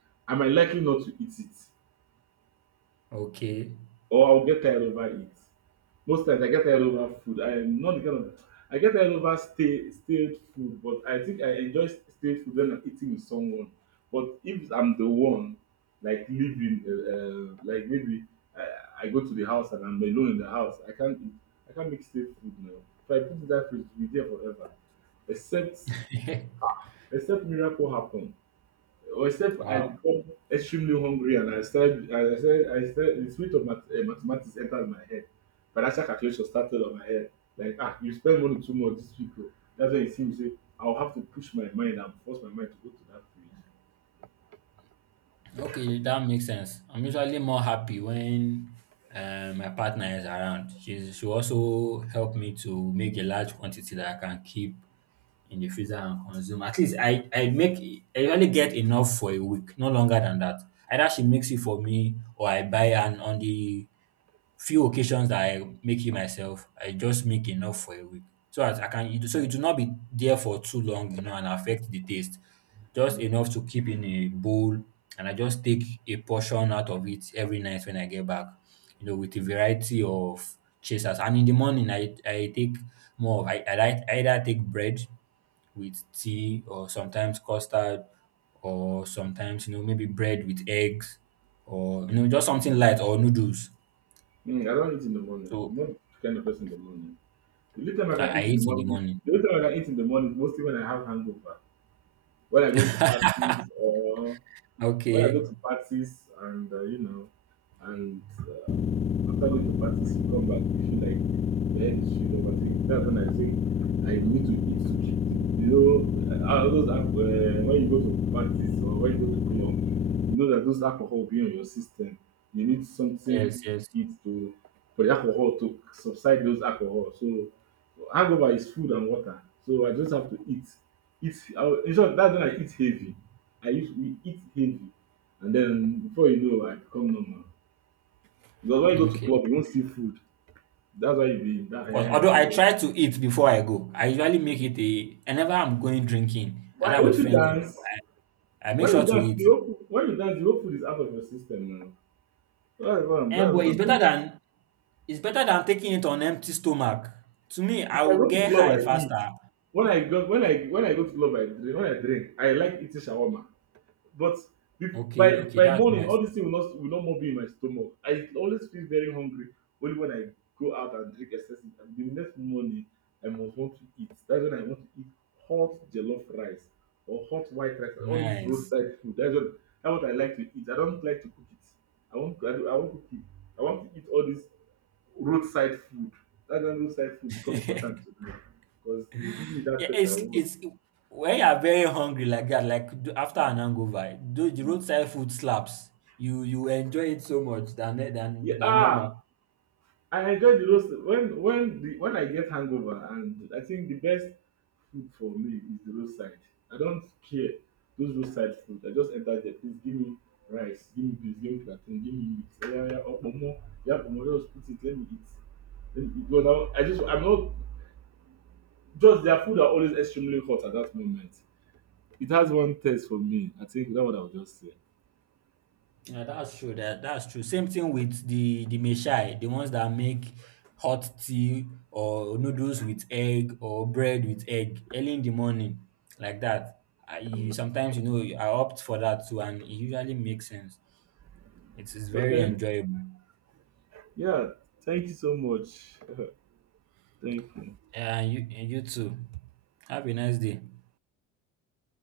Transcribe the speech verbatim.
I might likely not to eat it, Okay. or I'll get tired over it. Most times I get tired over food. I am not the kind of I get tired over stay stale food, but I think I enjoy stale food when I'm eating with someone. But if I'm the one like living, uh, uh, like maybe I, I go to the house and I'm alone in the house, I can't eat. I can't make stale food now. If I put it in that fridge, it will be there forever. Except except miracle happen. Or except I Wow. become extremely hungry and I started, and I said, I said, the spirit of math, uh, mathematics entered my head. Financial calculation started on my head. Like, ah, you spend money too much this week. Oh. That's when it seems say, I'll have to push my mind and force my mind to go to that fridge. Okay, that makes sense. I'm usually more happy when um, my partner is around. She's she also help me to make a large quantity that I can keep in the freezer and consume. At least I I make I usually get enough for a week, no longer than that. Either she makes it for me or I buy, and on the few occasions that I make it myself, I just make enough for a week. So as I can it- so it will not be there for too long, you know, and affect the taste. Just enough to keep in a bowl, and I just take a portion out of it every night when I get back, you know, with a variety of chasers. And in the morning I I take more of I, I like either take bread with tea, or sometimes custard, or sometimes, you know, maybe bread with eggs, or you know, just something light, or noodles. Mm, I don't eat in the morning. I'm So not the kind of person in the morning. The only time I I, can I eat in the eat in the morning, morning. the only time I can eat in the morning is mostly when I have hangover. When I go to parties, or when I go Okay. to parties and, uh, you know, and uh, after going to parties, you come back, you feel like your head is chilled over things. That's when I say I need to eat to keep. You know, uh, those alc- uh, when you go to parties or when you go to club, you know that those alcohol will be on your system. You need something Yes, to yes. eat to for the alcohol to subside those alcohol. So hangover is food and water. So I just have to eat. Eat. I, will- in short, that's when I eat heavy. I usually eat heavy, and then before you know, I become normal. Because when you go to Okay. club, you won't see food. That's why you be in that Al- Although I uh, try to eat before I go, I usually make it a whenever I'm going drinking, why either with won't you friends or so, dance? I, I make When you sure to dance, eat. the whole food, when you dance, the whole food is out of your system now. That's what I'm. And That's but it's what better I'm. than it's better than taking it on empty stomach. To me, I If I will go to get club, high I eat. faster. When I go, when I when I go to club, I drink. When I drink, I like eating shawarma. But bef- Okay, by okay, by that's morning, nice. all this thing will not will not more be in my stomach. I always feel very hungry only when I go out and drink excessive. And the next morning, I must want to eat. That's when I want to eat hot jollof rice or hot white rice. All this Nice. roadside food. That's what that's what I like to eat. I don't like to cook it. I want I, do, I want to eat. I want to eat all this roadside food. That's when roadside food become important to me because they give me that Yeah, taste I it's want. it's when you are very hungry like that, like do- after an hangover, do the roadside food slaps. You you enjoy it so much than Yeah, than than ah, normal. I enjoy the roast when when the when I get hangover, and I think the best food for me is the roadside. I don't care those roadside food. I just enter there. Please give me rice, give me beans, give me plantain, give me meat. Yeah, yeah, yeah. Opomo, yeah, opomo. Just put it. Let me eat. Let me eat. But now I just I'm not just their food are always extremely hot at that moment. It has one taste for me. I think that's what I would just say. Yeah, that's true. That that's true. Same thing with the the meshai, the ones that make hot tea or noodles with egg or bread with egg early in the morning, like that. I sometimes, you know, I opt for that too, and it usually makes sense. It is But very then, enjoyable. yeah. Thank you so much. Thank you. Yeah, and you and you too. Have a nice day.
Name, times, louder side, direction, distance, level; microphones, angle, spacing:
voice 1, 0.3-1.5 4.1-5.3 6.1-8.4 8.7-13.7 14.1-15.5 16.0-18.3 18.6-21.3 21.8-22.8 23.1-24.7 25.3-25.8 26.6-26.9 27.1-28.3 29.1-35.3 35.8-37.3 37.6-39.5 39.8-42.7 43.1-43.2 45.6-45.8 54.0-54.1 71.2-71.3 94.5-96.0 96.2-97.1 97.8-99.0 99.3-101.6 102.5-104.4 105.1-107.3 107.8-108.8 109.3-111.2 111.7-113.6 114.0-119.7 120.3-122.2 122.5-123.6 123.9-124.5 125.0-127.5 128.0-129.4 129.7-130.7 131.2-133.1 133.6-134.9 135.4-137.4 138.6-140.2 141.0-142.2 142.4-142.6 146.8-147.7 148.8-151.9 152.8-154.0 157.9-159.1 159.7-163.4 164.2-164.5 164.8-169.5 169.8-170.3 170.6-172.8 173.2-174.8 175.5-176.6 177.1-179.6 179.8-181.3 182.1-183.2 183.6-184.5 185.2-186.1 186.5-188.4 188.9-190.4 194.6-194.8 198.4-199.1 200.1-204.3 204.9-206.3 206.7-207.1 207.3-207.6 208.0-210.2 210.5-213.6 213.9-215.1 215.9-217.5 218.9-221.3 222.2-224.7 237.3-237.6 242.1-242.6 244.2-244.5 244.9-246.3 247.2-247.7, right 11 dB, 40° right, 1.0 m, -27 dB
voice 2, 3.1-3.9 25.9-26.5 29.6-29.9 45.5-48.8 49.1-54.8 55.5-63.9 64.6-68.2 68.5-72.4 72.9-74.9 75.2-78.5 79.0-80.5 80.8-82.9 83.2-85.1 85.8-88.1 88.6-91.1 91.7-93.7 95.5-95.7 98.2-99.2 102.7-103.7 104.8-105.4 123.3-123.9 139.0-139.1 141.9-147.5 147.9-148.0 148.6-149.4 153.3-154.4 155.1-157.1 157.5-159.4 164.9-166.1 178.0-178.7 187.3-188.0 189.1-190.8 191.1-195.8 196.2-199.1 226.1-230.5 230.8-235.8 236.2-236.7 237.1-240.7 241.8-243.2 247.9-249.4 249.9-250.7, right 22 dB, 80° right, 1.2 m, -28 dB
sound 1, 108.7-120.3, left 7 dB, 20° left, 0.3 m, -27 dB
hypercardioid pair, 60°, 40 cm